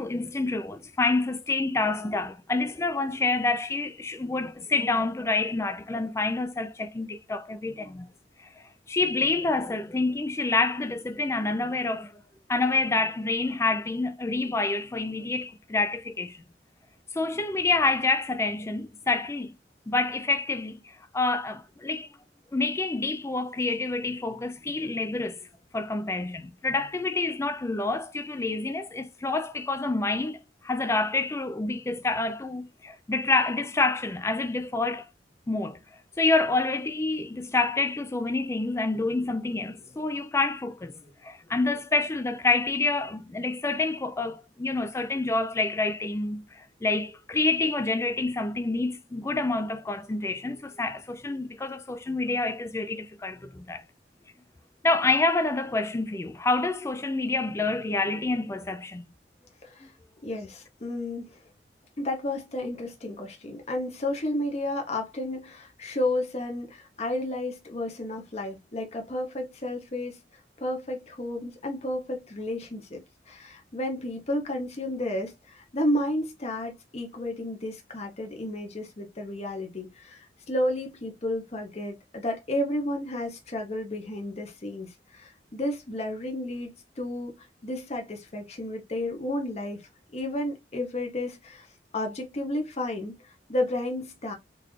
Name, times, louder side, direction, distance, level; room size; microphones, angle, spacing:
voice 1, 0.0-8.1 8.9-12.1 12.5-16.4 17.1-19.5 19.9-20.8 21.1-22.1 22.5-25.4 25.7-35.1 35.5-35.8 36.2-53.8 54.8-59.0, left 3 dB, 15° left, 0.3 m, -27 dB
voice 2, 59.6-59.9 60.2-61.4 62.0-70.2 70.6-91.7 91.9-94.3, left 1 dB, 35° left, 0.8 m, -32 dB
3.8 x 2.4 x 3.1 m
head